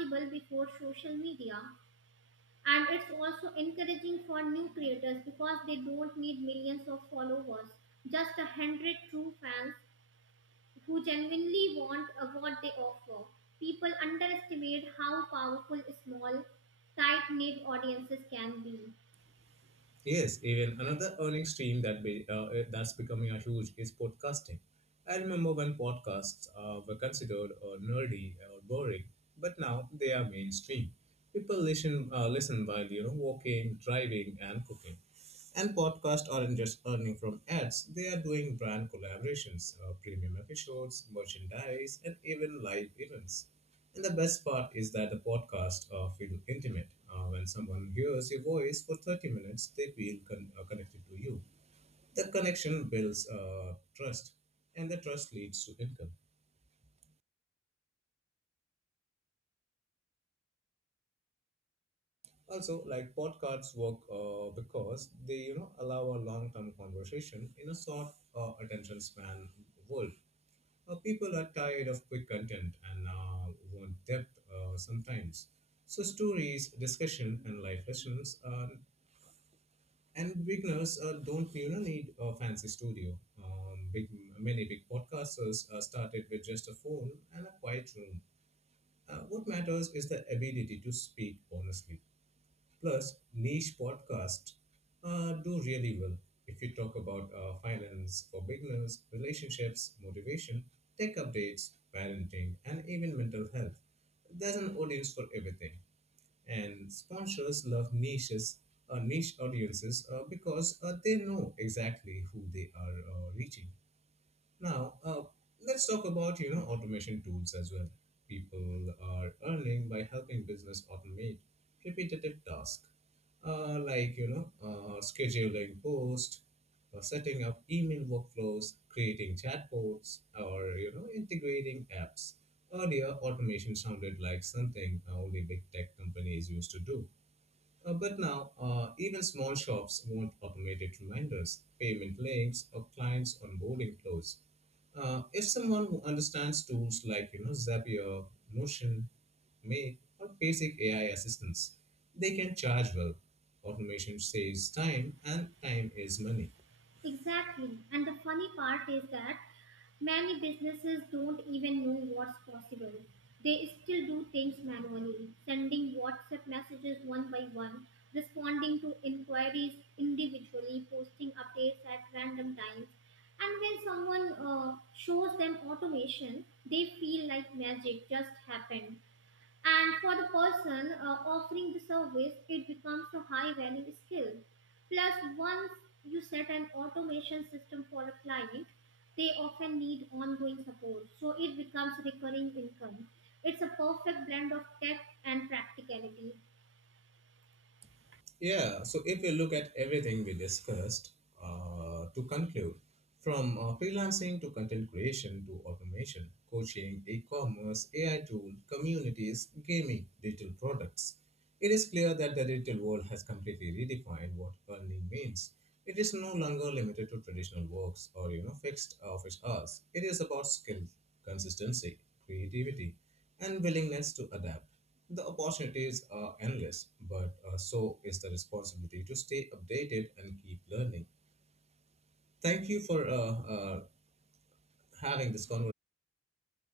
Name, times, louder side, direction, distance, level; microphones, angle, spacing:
voice 1, 0.0-1.8 2.6-7.8 8.0-9.8 10.8-13.3 13.6-16.6 17.0-19.0 157.0-163.1 163.4-172.9 173.4-179.0 179.6-184.4 184.9-188.7 189.2-193.1 193.4-196.4, right 4 dB, 80° right, 1.2 m, -36 dB
voice 2, 20.0-24.6 25.1-29.1 29.4-30.9 31.3-43.4 43.9-51.4 52.1-54.3 54.7-56.1 62.5-69.5 69.9-70.2 70.9-75.5 75.9-78.8 79.2-79.3 80.1-88.2 89.1-92.0 92.8-94.4 95.0-96.2 96.5-100.6 101.0-103.8 104.3-105.8 106.5-108.6 108.9-113.7 114.6-115.3 115.6-117.9 118.3-121.4 121.8-122.8 123.4-126.4 126.9-132.3 132.7-137.1 137.8-144.4 144.9-149.1 149.6-151.8 152.1-153.2 153.6-156.5 198.4-201.1 201.4-202.8 203.2-211.1 211.6-215.5 215.9-220.9 221.2-222.0 222.3-223.0 223.4-224.7 225.1-231.1 232.4-233.9 234.9-235.7, right 2 dB, 35° right, 2.6 m, -37 dB
head